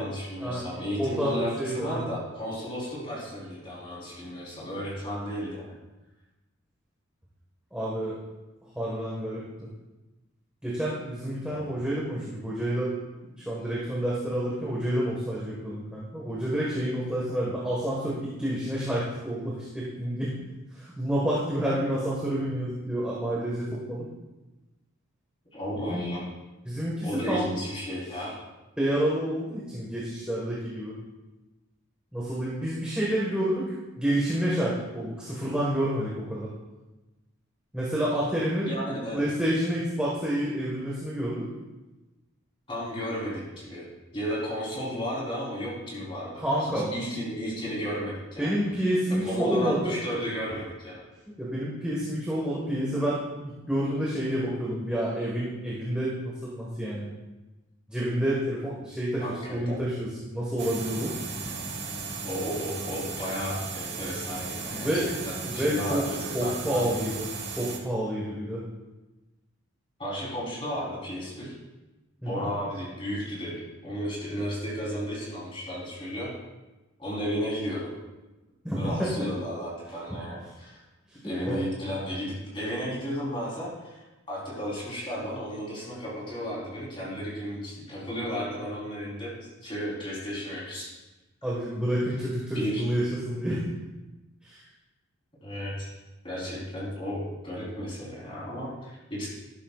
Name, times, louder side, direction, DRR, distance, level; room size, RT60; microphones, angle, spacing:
voice 1, 0.0-5.8 11.5-11.6 25.5-26.2 27.0-28.4 38.6-39.2 42.7-43.9 44.1-46.3 46.6-48.9 49.2-51.0 59.2-59.8 62.2-66.8 70.0-71.5 72.2-76.3 77.0-77.9 78.8-80.8 81.2-89.3 89.6-90.9 92.5-92.8 95.4-95.9 96.2-99.3, equal, 25° left, -6 dB, 3.8 m, -33 dB
voice 2, 1.0-2.0 7.7-8.1 8.7-9.4 10.6-12.9 13.2-20.3 20.8-24.1 25.9-26.0 26.6-27.4 28.8-30.9 32.1-36.5 37.7-38.7 39.1-41.5 46.3-47.0 48.4-50.0 51.4-57.1 57.9-61.1 61.4-61.5 64.7-65.1 65.4-66.0 66.3-68.6 72.2-72.5 78.6-79.1 81.4-81.6 91.4-93.6 94.4-94.6, right 1 dB, 5° right, -7 dB, 1.5 m, -29 dB
sound 1, 60.6-67.8, right 4 dB, 50° right, 1.3 m, -36 dB
12.0 x 11.5 x 2.5 m, 1.1 s
head